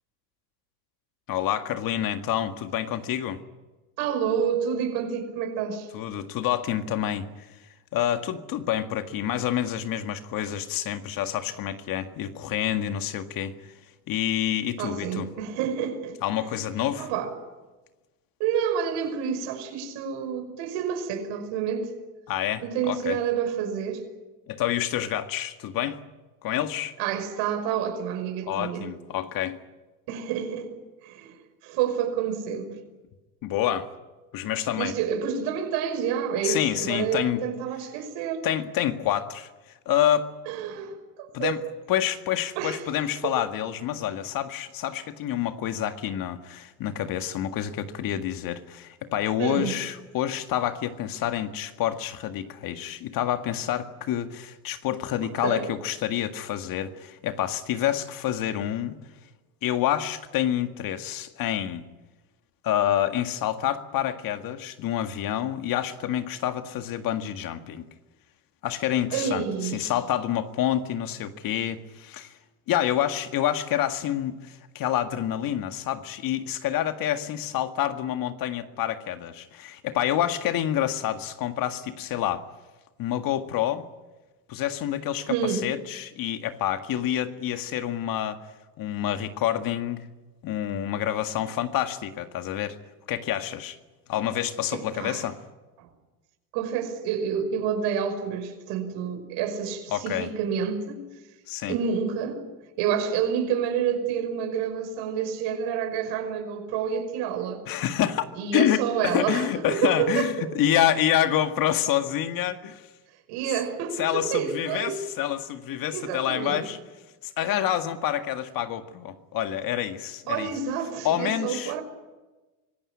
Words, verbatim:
Olá, Carolina, então, tudo bem contigo? Alô, tudo e contigo, como é que estás? Tudo, tudo ótimo também. Ah, tudo, tudo bem por aqui, mais ou menos as mesmas coisas de sempre, já sabes como é que é, ir correndo e não sei o quê. E, e Ah, tu, e sim. tu? Alguma coisa de novo? Opa, não, olha, nem por isso, sabes que isto tem sido uma seca ultimamente. Ah, Não é? tenho Ok. assim nada para fazer. Então, e os teus gatos, tudo bem? Com eles? Ah, isso está tá ótimo, a minha gatinha. Ótimo, ok. Fofa como sempre. Boa. Os meus também. Isto, depois tu também tens, já, é Sim, isso. sim, Agora até me tenho, estava a esquecer. tenho, tenho quatro. Ah, Podemos, depois, depois, depois podemos falar deles, mas olha, sabes, sabes que eu tinha uma coisa aqui na, na cabeça, uma coisa que eu te queria dizer. Epá, eu Hum, hoje, hoje estava aqui a pensar em desportos radicais e estava a pensar que desporto ok. radical é que eu gostaria de fazer. Epá, se tivesse que fazer um, eu acho que tenho interesse em, ah, em saltar de paraquedas de um avião e acho que também gostava de fazer bungee jumping. Acho que era interessante, assim, Ei, saltar de uma ponte e não sei o quê. Yeah, eu acho, eu acho que era assim um- aquela adrenalina, sabes? E se calhar até assim saltar de uma montanha de paraquedas. Epá, eu acho que era engraçado se comprasse tipo, sei lá, uma GoPro, pusesse um daqueles hum, capacetes e epá, aquilo ia, ia ser uma, uma recording, um- uma gravação fantástica, estás a ver? O que é que achas? Alguma vez te passou pela epá, cabeça? confesso, eu, eu, eu odeio alturas, portanto, essas Ok, especificamente, sim. nunca. Eu acho que a única maneira de ter uma gravação desse género era agarrar na GoPro e atirá-la. E é só ela. E a, e a GoPro sozinha, E se é- se ela sobrevivesse, Exato, se ela sobrevivesse até lá em baixo, exatamente. se arranjavas um paraquedas para a GoPro. Olha, era isso, era Olha, isso. exato, Ao e é só menos, pôr.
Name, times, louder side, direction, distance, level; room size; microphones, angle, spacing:
voice 1, 1.3-3.4 5.9-7.3 7.9-13.7 14.1-15.3 16.2-17.1 22.3-23.2 24.5-26.0 26.4-26.9 28.5-29.6 33.4-33.9 34.3-34.9 36.4-37.4 38.4-39.5 39.9-40.3 41.3-41.6 41.9-59.0 59.6-61.8 62.6-67.9 68.6-72.3 72.7-82.5 83.0-83.9 84.5-88.4 88.8-90.1 90.4-92.8 93.1-93.8 94.1-95.4 99.9-100.3 101.5-101.8 107.7-108.3 108.5-112.9 114.0-116.8 117.2-120.5 121.0-121.7, left 11 dB, 50° left, 1.9 m, -27 dB
voice 2, 4.0-5.9 14.8-16.2 17.0-17.3 18.4-21.9 22.6-24.0 27.0-28.9 30.1-30.7 31.0-32.8 34.8-38.4 40.5-41.6 42.6-42.8 43.2-43.3 49.4-49.8 55.4-55.7 69.1-69.9 85.3-85.7 94.7-95.3 95.8-95.9 96.5-101.0 101.7-102.4 102.8-107.6 108.4-110.5 113.3-115.0 115.9-116.7 120.3-121.8, right 7 dB, 70° right, 5.8 m, -28 dB
25.0 x 17.0 x 9.8 m
supercardioid pair, 115°, 43 cm